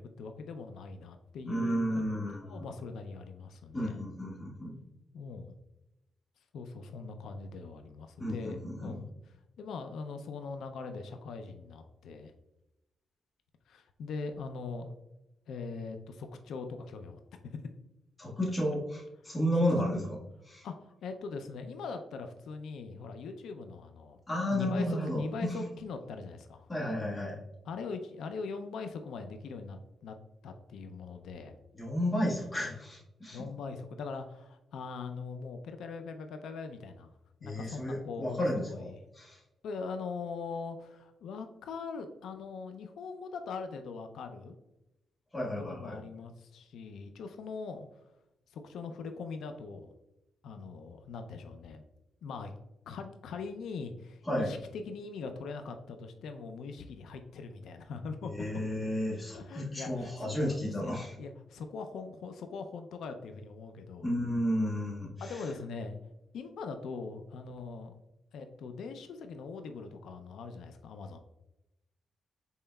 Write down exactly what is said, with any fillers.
ってわけでもないなっていうのは、まあ、それなりにありますね。もう、そうそう、そんな感じではあります。で、うん。で、まあ、あの、その流れで社会人になって、で、あの、えっと、測調とか興味を持って。測調そんなものがあるんですか？あ、えっとですね、今だったら普通に、ほら、YouTube のあの、ああ、なるほど、なるほど。にばい速機能ってあるじゃないですか。はいはいはいはい。あれをいち、あれをよんばい速までできるようにな、なったっていうもので、よんばい速よんばい速。だから、あの、もう、ペラペラペラペラペラペラペラみたいな。なんかえー、そんな、それ、わかこう、るんですか？すごい。これあのーわかる、あのー日本語だとある程度わかるはいはいはいはい。部分もありますし、一応その、速聴の触れ込みだと、あのーなんて言うんでしょうね。まあ、か、仮に意はい。識的に意味が取れなかったとしても、無意識に入ってるみたいな。あのえー、速いや、聴初めて聞いたな。ういや、いや、そこはほん、ほんそこは本当かよっていうふうに思うけーど、ん。あ、でもですね、今だと、あの、えっと、電子書籍のオーディブルとかのあるじゃないですか、アマゾン。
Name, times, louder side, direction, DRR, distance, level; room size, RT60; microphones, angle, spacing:
voice 1, 0.0-2.0 2.4-4.0 5.1-5.5 6.5-9.1 9.6-12.3 13.7-14.9 15.5-17.2 19.9-20.0 20.6-24.2 24.5-26.7 27.6-30.2 30.4-31.6 33.3-37.1 37.4-39.0 39.6-44.6 45.5-47.9 48.5-49.9 50.4-51.8 52.2-52.5 52.9-58.3 59.3-60.3 60.8-60.9 61.2-64.1 65.2-66.0 66.3-67.9 68.3-71.2, left 4 dB, 90° left, 6 dB, 0.4 m, -41 dB
voice 2, 1.4-2.6 3.7-4.8 8.2-9.0 18.2-20.2 20.4-20.7 24.3-25.6 26.7-27.4 31.7-33.4 37.4-39.4 45.3-46.0 54.2-54.5 58.2-61.1 64.0-65.4, equal, 15° left, -6 dB, 1.4 m, -32 dB
5.5 x 4.0 x 2.2 m, 0.92 s
wide cardioid pair, 170°, 0 cm